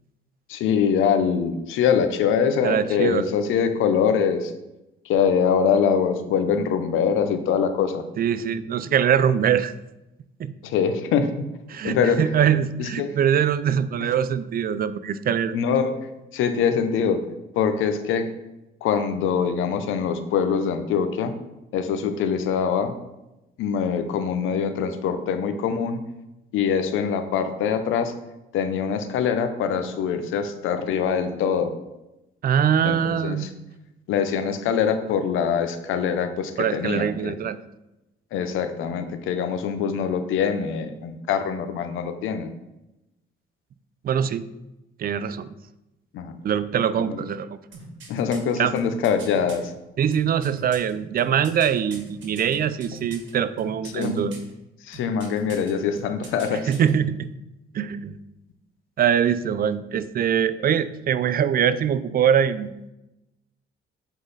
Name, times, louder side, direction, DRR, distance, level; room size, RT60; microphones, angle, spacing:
voice 1, 0.5-4.5 5.1-8.0 10.6-11.5 11.8-12.2 12.8-13.1 14.0-14.1 15.5-15.9 16.3-17.2 17.6-18.3 18.8-21.3 21.7-22.9 23.6-26.0 26.5-28.1 28.5-31.7 32.8-33.5 34.1-37.4 38.3-42.5 46.1-46.3 47.1-47.3 48.1-49.7 53.9-54.3 54.8-56.7, left 7 dB, 90° left, 8 dB, 0.7 m, -23 dB
voice 2, 2.6-3.2 8.2-9.7 10.4-10.5 11.7-15.6 32.4-33.5 36.6-37.6 44.0-44.4 45.0-45.5 46.4-47.5 48.6-48.7 50.0-54.4 56.7-57.3 57.7-58.2 59.0-62.9, right 8 dB, 50° right, 14 dB, 0.4 m, -23 dB
sound 1, 47.7-49.6 50.1-53.3 53.6-54.5 54.9-55.7 56.0-56.9 57.2-57.3, right 3 dB, 70° right, 1.8 m, -42 dB
8.0 x 3.9 x 4.1 m, 0.95 s
cardioid pair, 90°, 20 cm